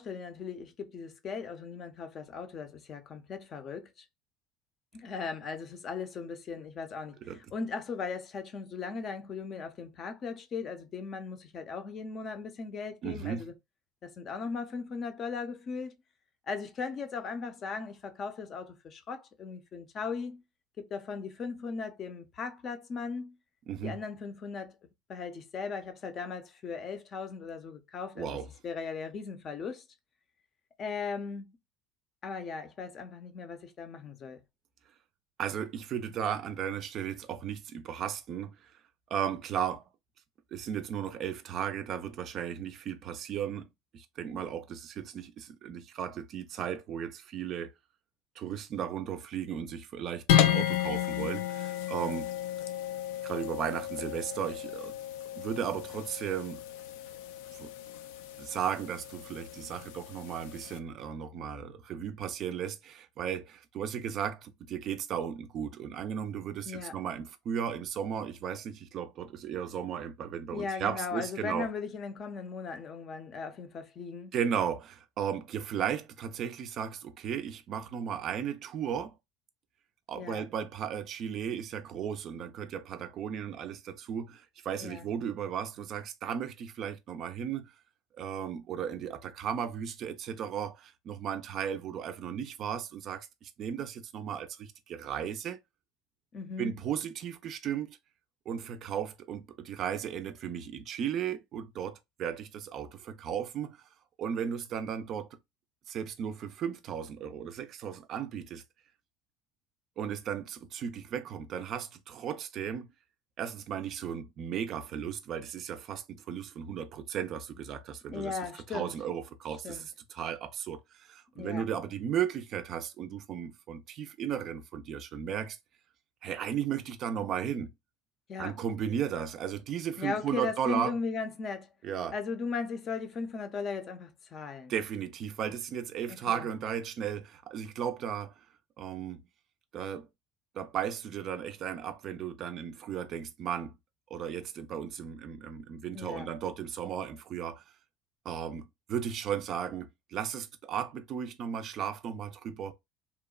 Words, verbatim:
Stelle natürlich, ich gebe dieses Geld aus und niemand kauft das Auto, das ist ja komplett verrückt. Ähm, also, es ist alles so 'n bisschen ich weiß auch nicht. Ja, d Und ach so, weil das halt schon so lange da in Kolumbien auf dem Parkplatz steht, also dem Mann muss ich halt auch jeden Monat 'n bisschen Geld geben. Also, Mhm. das sind auch noch mal fünfhundert Dollar gefühlt. Also, ich könnte jetzt auch einfach sagen, ich verkaufe das Auto für Schrott, irgendwie für 'n Taui, gebe davon die fünfhundert dem Parkplatzmann, die Mhm. anderen fünfhundert behalte ich selber. Ich habe es halt damals für elftausend oder so gekauft, also das Wow. das wäre ja der Riesenverlust. Ähm, aber ja, ich weiß einfach nicht mehr, was ich da machen soll. Also, ich würde da an deiner Stelle jetzt auch nichts überhasten. Ähm, klar, es sind jetzt nur noch elf Tage, da wird wahrscheinlich nicht viel passieren. Ich denke mal auch, das ist jetzt nicht ist nicht grade die Zeit, wo jetzt viele Touristen da runterfliegen und sich vielleicht 'n Auto kaufen wollen, ähm, grade über Weihnachten, Silvester. Ich, äh, würde aber trotzdem v sagen, dass du vielleicht die Sache doch noch mal 'n bisschen, äh noch mal Revue passieren lässt, weil du hast ja gesagt, dir geht's da unten gut. Und angenommen, du würdest jetzt noch Ja. mal im Frühjahr, im Sommer ich weiß nicht, ich glaube, dort ist eher Sommer, im bei wenn bei uns Ja, Herbst genau. ist, Also, wenn, dann genau. würde ich in den kommenden Monaten irgendwann, äh, auf jeden Fall fliegen. Genau. Ähm, dir vielleicht tatsächlich sagst: „Okay, ich mache noch mal eine Tour“, äh, weil Ja. weil Pa äh, Chile ist ja groß und dann gehört ja Patagonien und alles dazu. Ich weiß ja nicht, Ja. wo du überall warst. Du sagst: „Da möchte ich vielleicht noch mal hin“, ähm, oder in die Atacama-Wüste et cetera, noch mal 'n Teil, wo du einfach noch nicht warst und sagst: „Ich nehme das jetzt noch mal als richtige Reise, bin Mhm. positiv gestimmt und verkauft und die Reise endet für mich in Chile und dort werde ich das Auto verkaufen.“ Und wenn du's dann dann dort selbst nur für fünftausend Euro oder sechstausend anbietest und es dann z zügig wegkommt, dann hast du trotzdem erstens mal nicht so 'n Megaverlust, weil das ist ja fast 'n Verlust von hundert Prozent, was du gesagt hast, wenn du das jetzt Ja, für tausend stimmt. Euro verkaufst. Das ist Stimmt. total absurd. Und wenn du Ja. da aber die Möglichkeit hast und du vom von tief Inneren von dir schon merkst: „Hey, eigentlich möchte ich da noch mal hin“, dann Ja. kombiniere das. Also, diese Ja, okay, fünfhundert das klingt Dollar irgendwie ganz nett. ja. Also, du meinst, ich soll die fünfhundert Dollar jetzt einfach zahlen? Definitiv, weil das sind jetzt elf Tage Okay. und da jetzt schnell also, ich glaube, da ähm, da da beißt du dir dann echt einen ab, wenn du dann im Frühjahr denkst: „Mann“ oder jetzt bei uns im im im im Winter und Ja. dann dort im Sommer, im Frühjahr, ähm, würde ich schon sagen: „Lass es atme durch noch mal, schlaf noch mal drüber.“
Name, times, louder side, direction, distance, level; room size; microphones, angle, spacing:
voice 1, 0.0-4.0 4.9-7.2 7.5-13.5 14.0-15.9 16.5-20.4 20.8-23.4 23.8-24.8 25.1-28.4 28.6-29.8 30.8-31.6 32.2-34.4 66.6-66.9 70.5-74.3 80.1-80.5 84.8-85.1 96.3-96.8 118.1-118.9 119.6-119.9 121.3-121.6 128.3-128.6 130.0-131.7 132.1-134.7 136.1-136.5 145.9-146.3, left 5 dB, 35° left, 0.5 m, -38 dB
voice 2, 13.0-13.5 23.7-24.0 28.2-28.5 35.4-38.7 39.1-39.8 40.5-43.7 43.9-47.7 48.4-52.3 53.2-54.9 55.4-56.6 57.6-57.7 58.4-71.7 74.3-79.1 80.1-87.7 88.2-95.6 96.6-98.0 98.5-103.8 104.2-105.3 105.9-108.6 110.0-112.9 113.4-118.4 118.7-125.6 126.2-127.7 128.4-131.0 131.8-132.2 134.7-138.3 138.8-139.2 139.7-140.1 140.5-143.7 144.1-147.6 148.3-152.7, right 8 dB, 45° right, 0.4 m, -35 dB
sound 1, 50.3-60.8, left 11 dB, 90° left, 0.3 m, -33 dB
2.8 x 2.0 x 2.3 m
cardioid pair, 130°, 0 cm